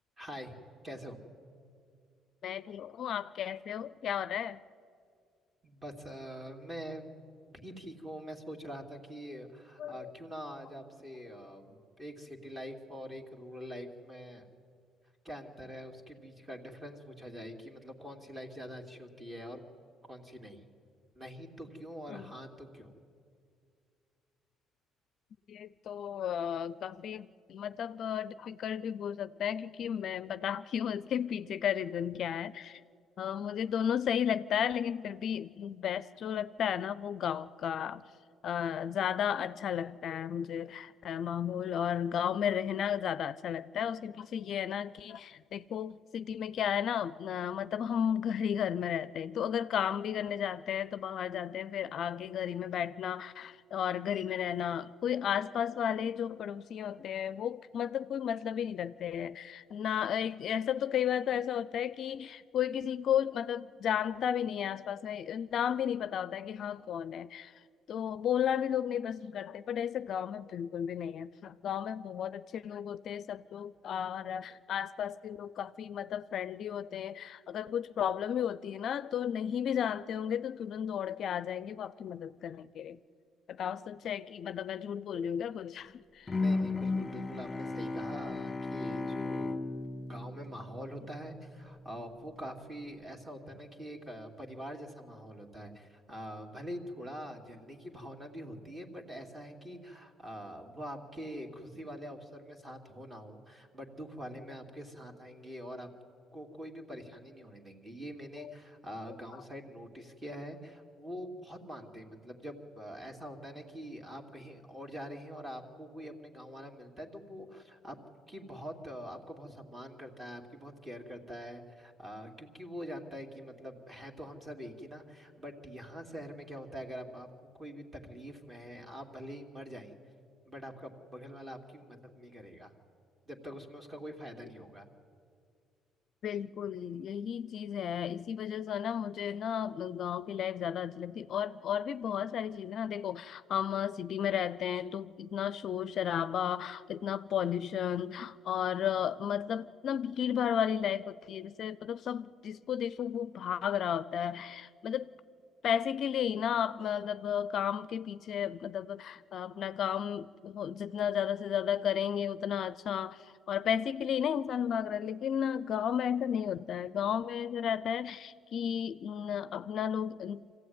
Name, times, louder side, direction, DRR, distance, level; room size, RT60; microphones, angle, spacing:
voice 1, 0.2-0.6 0.8-1.2 5.6-7.1 7.5-14.5 15.2-19.6 20.0-20.7 21.1-22.9 86.3-89.6 90.1-105.9 106.3-118.0 118.3-127.3 127.5-130.0 130.4-132.7 133.3-134.9, equal, 20° right, 4 dB, 2.6 m, -45 dB
voice 2, 2.4-4.6 9.8-10.1 22.1-22.2 25.5-32.8 33.2-38.0 38.4-67.5 67.9-83.0 83.5-86.4 108.4-108.5 136.2-155.1 155.6-163.2 163.5-170.6, left 9 dB, 60° left, 15 dB, 0.5 m, -33 dB
Bowed string instrument, 86.3-91.3, left 3 dB, 20° left, 1.5 m, -35 dB
24.5 x 15.5 x 9.5 m, 2.3 s
cardioid pair, 115°, 0 cm